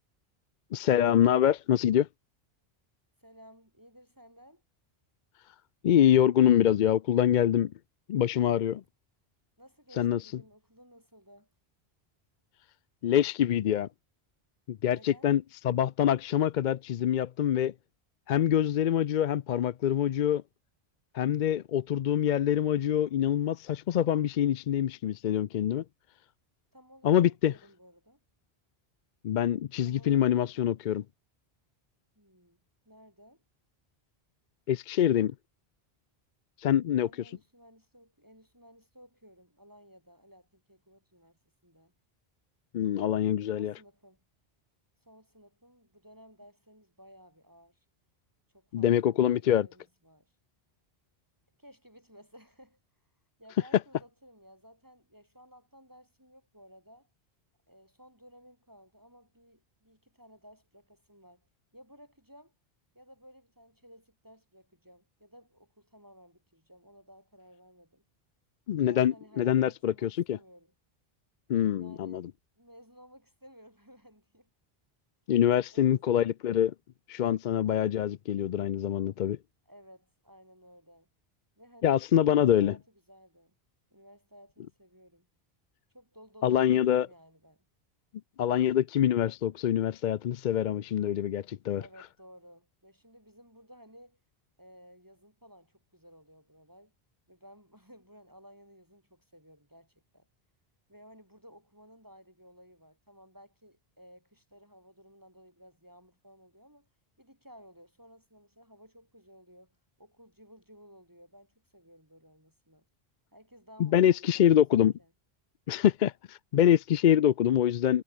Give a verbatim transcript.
Selam, ne haber? Nasıl gidiyor? Selam, iyidir senden. İyi, yorgunum biraz ya. Okuldan geldim. Başım ağrıyor. Nasıl Sen geçti nasılsın? bugün? Okulun nasıldı? Leş gibiydi ya. Neden? Gerçekten sabahtan akşama kadar çizim yaptım ve hem gözlerim acıyor, hem parmaklarım acıyor, hem de oturduğum yerlerim acıyor. İnanılmaz saçma sapan bir şeyin içindeymiş gibi hissediyorum kendimi. Tam Ama olarak ne bitti. okudun bu arada? Ben çizgi Tam film olarak ne animasyon okudun? okuyorum. Hmm, nerede? Eskişehir'deyim. Sen ne Ben de okuyorsun? endüstri mühendisliği, oku- endüstri mühendisliği okuyorum. Alanya'da, Alaaddin Keykubat Üniversitesi'nde. Hmm, Alanya güzel Son yer. sınıfım. Son sınıfım. Bu dönem derslerimiz bayağı bir ağır. Çok Demek fazla okulun bitiyor artık. ödevimiz var. Keşke bitmese. Ya belki uzatırım ya. Zaten ya şu an alttan dersim yok bu arada. Ee, son dönemim kaldı ama bir, bir iki tane ders bırakasım var. Ya bırakacağım ya da böyle bir tane çerezlik ders bırakacağım. Ya da okul tamamen bitireceğim. Ona daha karar vermedim. Neden Dershane neden hayatını ders bitirmek bırakıyorsun ki? istemiyorum. Hmm, Yani anladım. mezun olmak istemiyorum hemen diyeyim. O Üniversitenin yüzden kolaylıkları şu an sana bayağı cazip geliyordur aynı zamanda tabii. evet, aynen öyle. Ve Ya hani aslında bana da üniversite öyle. hayatı güzeldi. Üniversite hayatını seviyorum. Çok dolu dolu geçirdim Alanya'da yani ben. Alanya'da kim üniversite okusa üniversite hayatını sever ama şimdi öyle bir gerçek de var. Evet, doğru. Ya şimdi bizim burada hani e, yazın falan çok güzel oluyor buralar. Ve ben buranın Alanya'nın yazını çok seviyorum gerçekten. Ve hani burada okumanın da ayrı bir olayı var. Tamam, belki e, kışları hava durumundan dolayı biraz yağmur falan oluyor ama bir iki ay oluyor. Sonrasında mesela hava çok güzel oluyor. Okul cıvıl cıvıl oluyor. Ben çok seviyorum böyle olmasını. Herkes daha Ben mutlu oluyor Eskişehir'de okul okudum. biterken. Ben Eskişehir'de okudum. O yüzden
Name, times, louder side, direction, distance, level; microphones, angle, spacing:
voice 1, 0.7-2.1 5.8-7.7 8.1-8.8 10.0-10.2 13.0-13.9 14.7-17.7 18.3-20.4 21.1-25.8 27.0-27.5 29.2-31.0 34.7-35.3 36.6-37.1 42.7-43.7 48.7-49.7 68.7-70.4 71.5-72.2 75.3-76.7 77.1-79.4 81.8-82.7 86.4-87.1 88.4-91.8 113.8-114.9 115.7-118.0, left 10 dB, 60° left, 0.6 m, -25 dB
voice 2, 3.2-4.6 9.6-11.5 14.9-15.3 26.7-28.2 29.8-30.3 30.5-30.7 32.2-32.6 32.9-33.4 37.0-41.9 43.5-44.2 45.0-47.9 48.5-50.4 51.6-52.8 53.4-57.1 57.7-62.5 62.9-68.0 68.8-70.7 71.8-74.5 75.7-76.3 79.7-81.1 81.6-83.5 83.9-85.3 85.9-87.7 91.8-94.2 94.6-96.9 97.3-100.3 100.9-106.9 107.2-112.9 113.3-115.1, equal, 20° right, 5.3 m, -56 dB
omnidirectional pair, 1.0 m